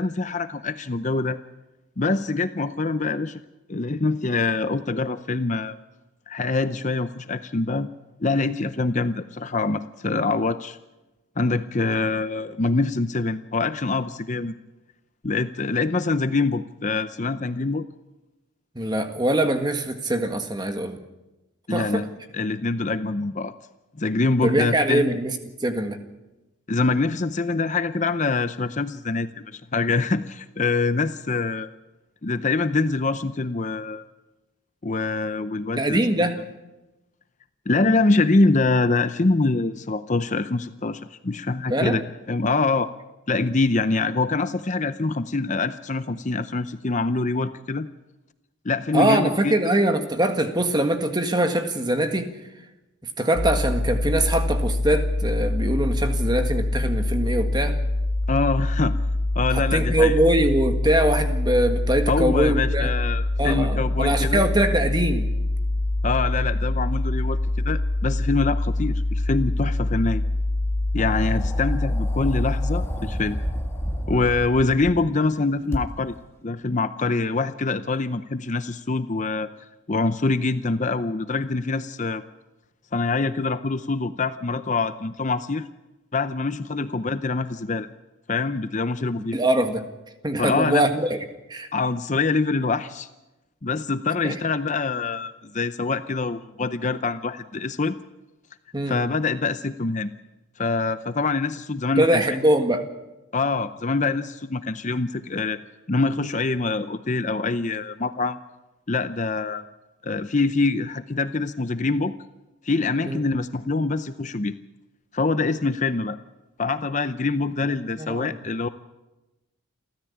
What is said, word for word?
فيها حركة وأكشن والجو ده. بس جت مؤخرا بقى يا باشا، لقيت نفسي آه، قلت أجرب فيلم آه، هادي شوية ومفيهوش أكشن بقى. لا، لقيت فيه أفلام جامدة بصراحة ما تتعوضش. عندك ماجنيفيسنت سبعة، هو أكشن أه بس جامد. لقيت لقيت مثلا ذا جرين بوك، سمعت عن جرين بوك؟ لا، ولا ماجنيفيسنت سبعة اصلا عايز اقول. لا لا، الاتنين دول أجمد من بعض. ذا جرين ده بوك ده بيحكي عن ايه فيلم. ماجنيفيسنت سبعة ده؟ ذا ماجنيفيسنت سبعة ده حاجة كده عاملة شبه شمس الزناتي يا باشا، حاجة آه، ناس آه، ده تقريبا دينزل واشنطن و... و... ده والواد ده قديم اسمه إيه ده. ده؟ لا لا لا، مش قديم، ده ده ألفين وسبعتاشر ألفين وستاشر، مش فاهم حاجة فعلا. كده، فاهم؟ اه اه لا جديد يعني. هو كان أصلا في حاجة ألفين وخمسين آه، ألف وتسعمية وخمسين ألف وتسعمية وستين وعملوا له ريورك كده. لا فيلم اه، انا جامد فاكر، ايوه، جدا. انا افتكرت البوست لما انت قلت لي شبه شمس الزناتي. افتكرت عشان كان في ناس حاطه بوستات آه، بيقولوا ان شمس الزناتي متاخد من فيلم ايه وبتاع. اه اه لا لا، حاطين دي حقيقة. كاوبوي وبتاع، واحد ب- بطاقية هو الكاوبوي يا باشا وبتاع. اه فيلم اه، ما كاوبوي انا عشان كده كده. قلت لك ده قديم. اه لا لا، ده معمول له ريورك كده، بس فيلم لا خطير، الفيلم تحفة فنية. يعني هتستمتع بكل لحظة في الفيلم. و- وذا جرين بوك ده مثلا، ده فيلم عبقري. ده فيلم عبقري، واحد كده ايطالي ما بيحبش الناس السود و... وعنصري جدا بقى، ولدرجه ان في ناس آه، صنايعيه كده راحوا له سود وبتاع، في مراته قدمت لهم عصير، بعد ما مشوا خد الكوبايات دي رماها في الزباله، فاهم؟ بتلاقيهم شربوا إيه فيها. القرف ده؟ ده فاه الموضوع لا، إحراج. عنصريه ليفل الوحش. بس اضطر يشتغل بقى زي سواق كده وبادي جارد عند واحد اسود. مم. فبدات بقى السكه من هنا. ف... فطبعا الناس السود زمان ما ابتدى كانش عندهم. يحبهم بقى. اه زمان بقى الناس السود ما كانش ليهم فك... آه، ان هم يخشوا اي م- اوتيل او اي مطعم. لا ده آه، في في ح- كتاب كده اسمه ذا جرين بوك، في الاماكن اللي مم. مسموح لهم بس يخشوا بيها. فهو ده اسم الفيلم بقى. فعطى بقى الجرين بوك ده للسواق آه. اللي هو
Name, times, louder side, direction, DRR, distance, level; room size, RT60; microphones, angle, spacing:
voice 1, 0.0-1.4 2.0-3.4 3.7-5.8 6.3-7.9 8.2-10.8 11.4-14.5 15.2-17.9 21.7-23.5 24.0-25.2 26.7-31.7 32.2-34.0 34.8-36.3 37.7-42.0 42.3-42.9 43.3-47.9 48.6-49.6 58.3-59.0 59.4-60.2 62.1-64.4 66.0-70.2 70.9-73.4 74.1-76.1 76.4-79.5 79.9-82.2 82.9-85.7 86.1-87.9 88.3-89.4 90.4-90.9 91.7-93.1 93.6-98.0 98.9-100.1 100.6-102.4 103.3-105.6 105.9-108.4 108.9-109.7 110.0-112.1 112.6-114.6 115.1-116.2 116.6-118.7, left 3 dB, 35° left, 11 dB, 0.6 m, -24 dB
voice 2, 18.8-21.0 21.7-22.0 24.4-26.0 35.7-36.4 41.7-42.0 48.9-52.3 53.2-57.8 59.5-62.9 63.4-65.3 89.3-89.8 90.2-91.2 91.5-91.7 94.2-94.4 98.7-99.0 102.0-102.8 113.1-113.2 118.0-118.4, right 1 dB, 20° right, 7 dB, 1.7 m, -22 dB
sound 1, 53.3-72.9, left 2 dB, 65° left, 1.1 m, -24 dB
sound 2, 71.0-75.1 75.7-75.8, equal, 10° left, 1.9 m, -31 dB
28.5 x 13.5 x 8.6 m, 1.0 s
head